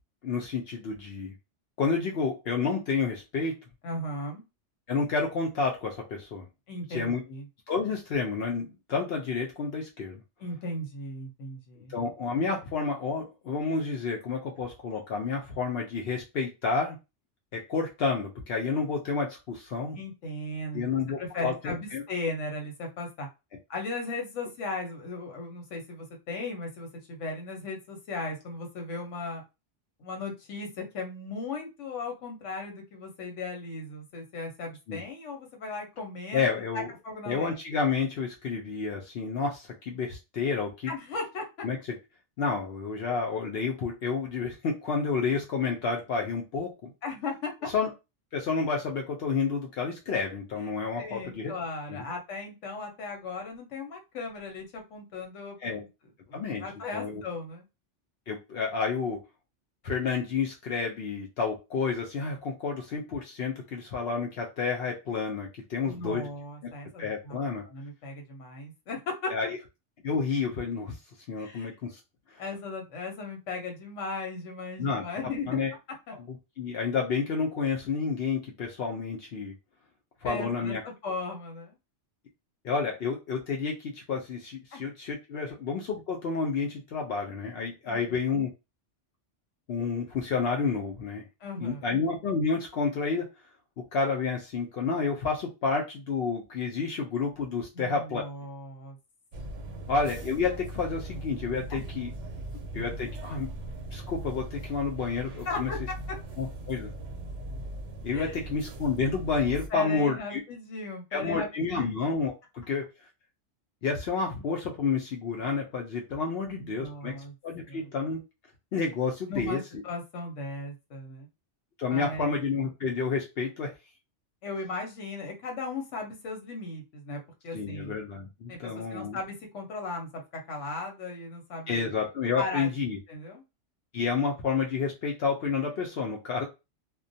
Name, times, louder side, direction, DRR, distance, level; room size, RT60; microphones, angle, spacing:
voice 1, 0.2-1.3 1.8-3.6 4.9-6.5 6.9-7.2 7.7-10.2 11.9-17.0 17.5-20.0 20.7-22.0 34.9-35.0 36.3-36.9 37.3-40.9 41.6-41.8 42.4-46.9 47.7-47.9 48.3-51.5 51.9-52.0 55.6-55.8 56.3-56.6 56.9-57.2 58.3-59.2 59.8-66.3 67.0-67.6 69.3-69.5 70.0-70.9 71.3-72.0 74.8-75.0 75.5-75.7 76.3-79.5 80.2-80.8 82.6-88.5 89.7-91.2 91.6-93.2 93.8-98.2 99.9-102.1 102.7-103.5 103.9-105.7 106.4-106.9 108.0-110.4 111.1-112.9 113.8-117.1 117.4-118.2 118.7-119.6 121.8-123.7 127.5-129.2 131.7-133.0 133.9-136.5, left 5 dB, 65° left, 0 dB, 0.7 m, -30 dB
voice 2, 3.8-4.4 6.7-7.5 10.4-11.9 19.9-20.9 21.2-23.3 23.7-29.4 30.0-36.5 36.7-37.5 40.9-41.7 47.0-47.7 50.9-55.9 56.3-57.6 65.8-67.4 67.6-69.3 71.4-71.7 72.4-75.6 76.1-76.2 80.2-81.8 84.7-84.9 87.9-88.2 91.4-91.8 97.7-99.0 101.7-101.8 105.4-105.9 108.1-108.4 109.7-111.9 116.4-117.3 117.7-117.9 119.3-121.3 121.9-122.4 124.4-127.9 128.5-132.0 132.4-132.7 133.1-133.4, left 2 dB, 80° left, 2 dB, 1.1 m, -37 dB
sound 1, 99.3-109.7, right 1 dB, 80° right, 0.9 m, -39 dB
2.3 x 2.2 x 2.6 m, 0.26 s
omnidirectional pair, 1.2 m